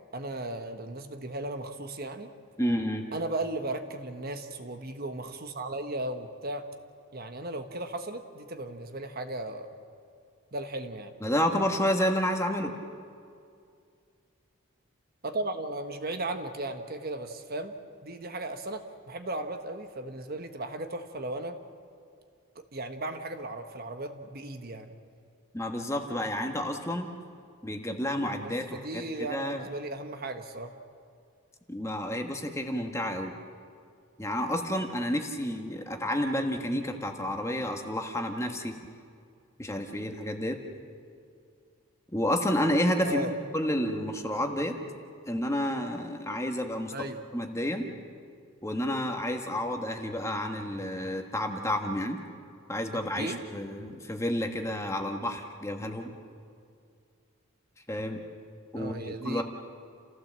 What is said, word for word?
انا الناس بتجيبها لي انا مخصوص يعني. انا امم. بقى اللي بركب للناس وبيجوا مخصوص عليا وبتاع. يعني انا لو كده حصلت دي تبقى بالنسبه لي حاجه، ده الحلم يعني. ما ده يعتبر شويه زي اللي انا عايز اعمله. اه طبعا أنا مش بعيد عنك يعني كده كده، بس فاهم. دي دي حاجه، اصل انا بحب العربيات قوي، فبالنسبه لي تبقى حاجه تحفه لو انا يعني بعمل حاجه بالعرب في العربيات بايدي يعني. ما بالظبط بقى، يعني انت اصلا بيتجاب لها بس معدات وحاجات فدي يعني كده. بالنسبه لي اهم حاجه الصراحه. بقى هي بص، هي كده كده ممتعه قوي. يعني أنا اصلا انا نفسي اتعلم بقى الميكانيكا بتاعت العربيه، اصلحها انا بنفسي، مش عارف ايه الحاجات ديت. واصلا انا ايه هدفي من اه. كل المشروعات ديت؟ ان انا عايز ابقى مستقر ايوه. ماديا، وان انا عايز اعوض اهلي بقى عن التعب بتاعهم يعني. فعايز بقى ابقى عايش اكيد. في في فيلا كده على البحر جايبها لهم، فاهم؟ اه هي وكل دي. واحد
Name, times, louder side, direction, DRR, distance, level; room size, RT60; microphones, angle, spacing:
voice 1, 0.1-2.3 3.1-6.6 7.1-9.7 10.5-11.2 15.2-17.7 18.0-21.6 22.7-24.9 28.4-30.8 43.0-43.3 46.9-47.2 53.2-53.4 58.8-59.4, right 2 dB, 45° right, 7 dB, 1.2 m, -36 dB
voice 2, 2.6-3.0 11.2-12.7 25.5-27.1 27.6-29.0 29.3-29.6 31.7-33.3 34.2-38.7 39.6-40.6 42.1-43.3 43.5-44.8 45.3-46.9 47.3-47.9 48.6-52.2 52.7-56.1 57.9-58.2 58.7-59.4, left 1 dB, 15° left, 4 dB, 1.4 m, -30 dB
29.0 x 15.5 x 7.5 m, 2.3 s
head